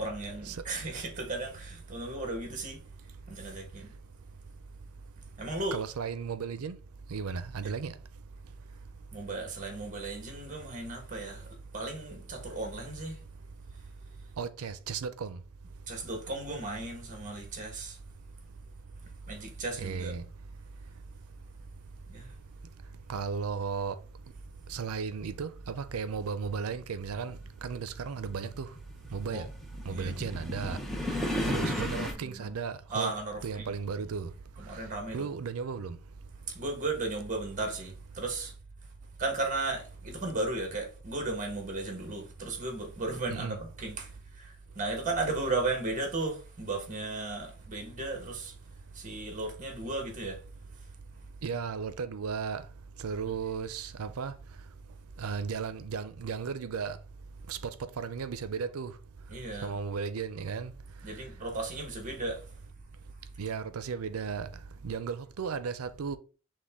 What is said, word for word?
orang yang gitu kadang temen-temen udah gitu sih ngajak-ngajakin. Emang lu kalau selain Mobile Legends gimana? Ada ya. Lagi nggak? Mobile selain Mobile Legends gue main apa ya? Paling catur online sih. Oh chess, chess dot com. chess dot com gue main sama Lichess. Magic Chess eh. juga. Ya. Kalau selain itu apa kayak MOBA-MOBA lain kayak misalkan kan udah sekarang ada banyak tuh MOBA oh. ya. Mobile Legends ada, Honor of Kings ada, ah, itu yang paling baru tuh. Kemarin rame. Lu tuh. Udah nyoba belum? Gue gue udah nyoba bentar sih. Terus kan karena itu kan baru ya kayak gue udah main Mobile Legends dulu. Terus gue baru main hmm. Honor of Kings. Nah itu kan ada beberapa yang beda tuh, buffnya beda, terus si Lordnya dua gitu ya? Ya Lordnya dua, terus apa? Uh, jalan jang, jungler juga spot-spot farmingnya bisa beda tuh. Iya. Sama Mobile Legends ya kan. Jadi rotasinya bisa beda. Iya, rotasinya beda. Jungle Hook tuh ada satu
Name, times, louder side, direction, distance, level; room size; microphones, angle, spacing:
voice 1, 0.0-2.8 3.3-3.9 5.4-5.8 9.1-13.2 15.9-18.0 19.3-20.2 22.1-22.3 29.3-29.5 29.9-30.1 32.2-32.5 32.9-33.8 34.6-35.3 36.5-38.5 39.2-48.5 48.9-50.4 59.3-59.8 61.0-62.5, right 2 dB, 35° right, 1.1 m, -35 dB
voice 2, 5.7-6.8 7.1-7.9 14.4-15.4 19.8-20.2 23.1-23.9 24.7-28.7 29.1-29.5 29.9-30.8 31.4-33.1 33.4-34.3 35.1-36.0 43.3-43.6 51.4-52.6 53.0-54.3 55.2-57.0 57.5-58.9 59.6-60.7 63.4-64.5 64.8-66.2, right 5 dB, 90° right, 0.5 m, -35 dB
sound 1, 24.9-25.0 26.0-32.1, left 1 dB, ahead, 0.6 m, -35 dB
6.3 x 2.2 x 3.5 m
head